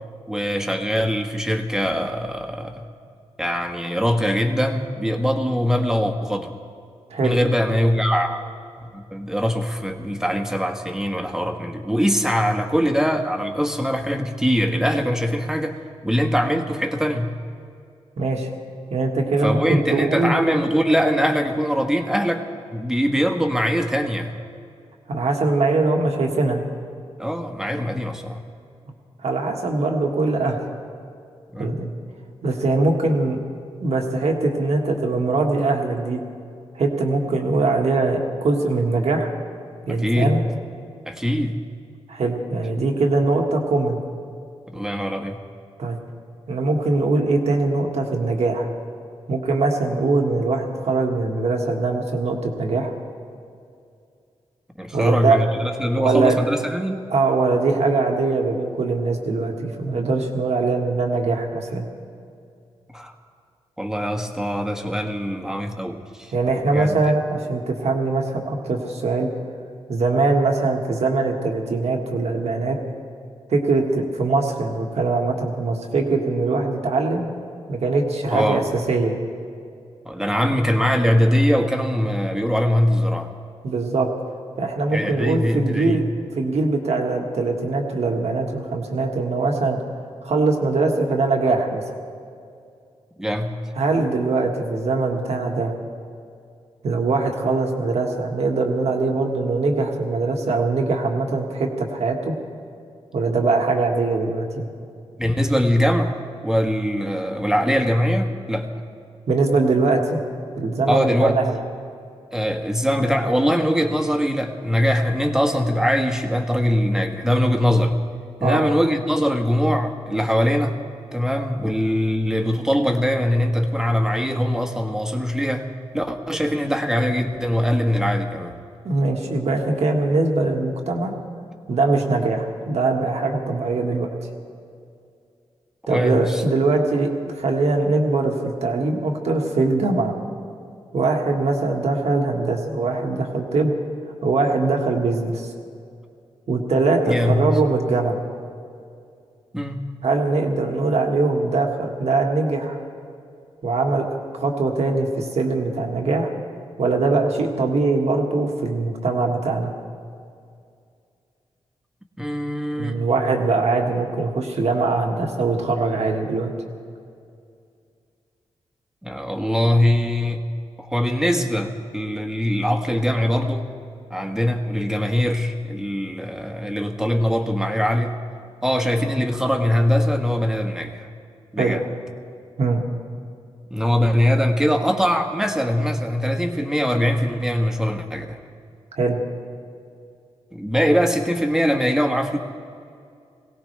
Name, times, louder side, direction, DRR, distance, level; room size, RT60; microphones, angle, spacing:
voice 1, 0.3-2.9 3.4-6.5 7.2-8.4 8.9-17.3 19.4-22.4 22.7-24.3 27.2-28.4 31.5-31.8 39.9-40.4 41.0-41.5 44.7-45.4 54.8-57.0 62.9-63.1 63.8-66.3 66.7-67.1 78.3-78.6 80.0-83.3 84.9-86.0 93.2-93.6 105.2-108.7 110.9-111.4 112.3-118.0 118.4-120.8 121.1-125.7 125.9-128.5 135.9-136.4 147.1-147.5 149.5-149.9 162.2-163.0 169.0-170.5 170.8-173.7 174.1-178.2 178.6-181.1 181.5-181.8 183.7-188.3 190.5-192.4, equal, 5° right, 3 dB, 1.4 m, -22 dB
voice 2, 18.2-18.5 18.9-20.3 25.1-26.7 29.2-30.6 31.6-31.9 32.4-33.4 33.8-36.2 36.8-39.3 39.9-40.4 42.1-44.0 45.8-46.0 46.5-48.7 49.3-52.9 54.9-55.4 56.0-56.4 57.1-61.8 66.3-69.3 69.9-72.8 73.5-77.3 77.7-78.6 78.9-79.1 83.6-84.1 84.6-86.1 86.4-89.8 90.2-92.0 93.8-95.7 96.8-102.3 103.1-104.6 109.3-110.2 110.6-111.6 118.4-118.6 128.8-131.1 131.7-134.1 135.9-140.2 140.9-143.7 144.2-145.5 146.5-148.2 150.0-152.8 153.6-154.1 154.3-156.3 156.8-159.7 162.8-166.5 181.6-181.8 182.6-182.8 189.0-189.2, right 3 dB, 70° right, 2 dB, 1.8 m, -22 dB
22.0 x 17.0 x 3.3 m, 2.4 s
cardioid pair, 65°, 11 cm